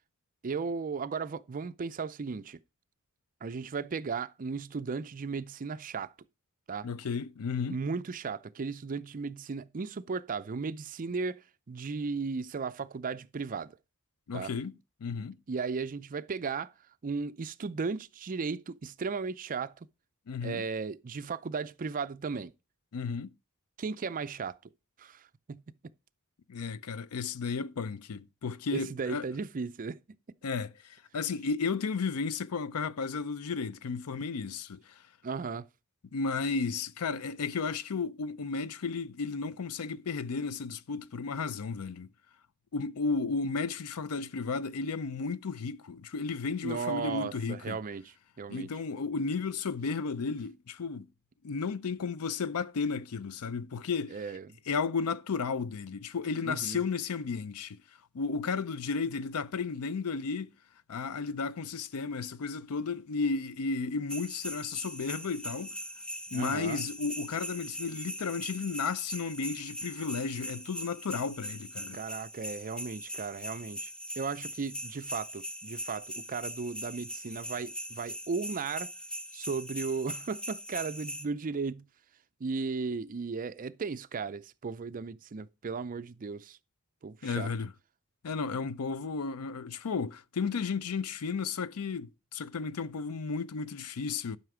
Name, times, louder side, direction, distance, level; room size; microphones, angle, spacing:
voice 1, 0.4-2.6 3.4-6.1 6.7-6.9 7.7-13.7 14.3-14.5 15.5-16.7 17.0-19.7 20.4-22.5 23.8-24.6 25.0-25.2 25.5-25.6 28.7-30.0 35.2-35.6 46.6-48.7 54.1-54.5 56.4-56.8 66.3-66.8 71.9-73.9 74.2-78.9 79.3-81.9 82.4-86.6 87.0-87.5, right 5 dB, 40° right, 0.4 m, -35 dB
voice 2, 6.8-7.8 14.3-15.4 20.3-20.6 22.9-23.3 26.5-29.3 30.4-35.0 36.1-42.1 42.7-47.8 48.5-51.1 51.4-54.2 54.7-57.8 58.1-60.5 60.9-65.7 66.3-72.0 87.2-87.7 88.2-94.4, left 5 dB, 75° left, 0.5 m, -33 dB
sound 1, 64.1-81.2, equal, 5° left, 0.7 m, -41 dB
11.0 x 5.6 x 4.9 m
head